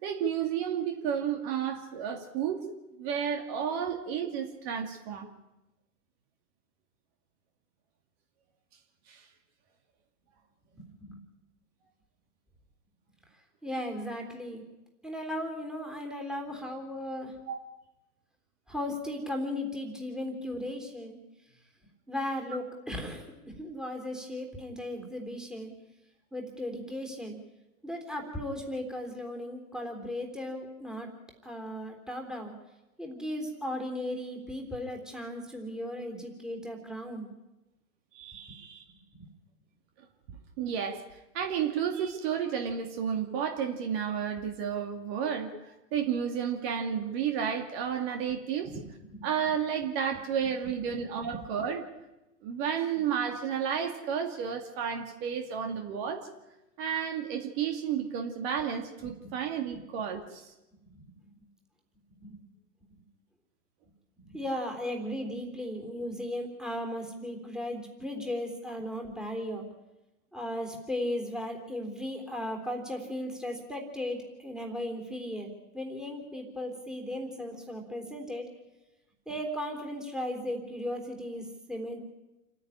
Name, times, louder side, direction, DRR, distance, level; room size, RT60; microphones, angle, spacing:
voice 1, 0.0-2.7 3.0-5.3 9.1-9.2 17.5-17.6 38.1-38.8 40.6-48.8 49.2-51.9 52.4-56.3 56.8-60.5, right 8 dB, 40° right, 5 dB, 2.5 m, -32 dB
voice 2, 13.6-14.6 15.0-17.3 18.7-21.2 22.1-25.7 26.3-27.4 27.8-31.1 31.4-32.5 33.0-37.3 39.2-39.3 48.7-48.8 49.1-49.3 50.6-50.7 51.3-51.4 59.0-59.3 59.7-59.8 60.9-61.3 62.1-62.4 64.2-69.7 70.3-78.5 79.3-82.0, left 1 dB, ahead, 3 dB, 3.3 m, -36 dB
28.5 x 9.9 x 9.9 m, 0.99 s
hypercardioid pair, 135°, 45 cm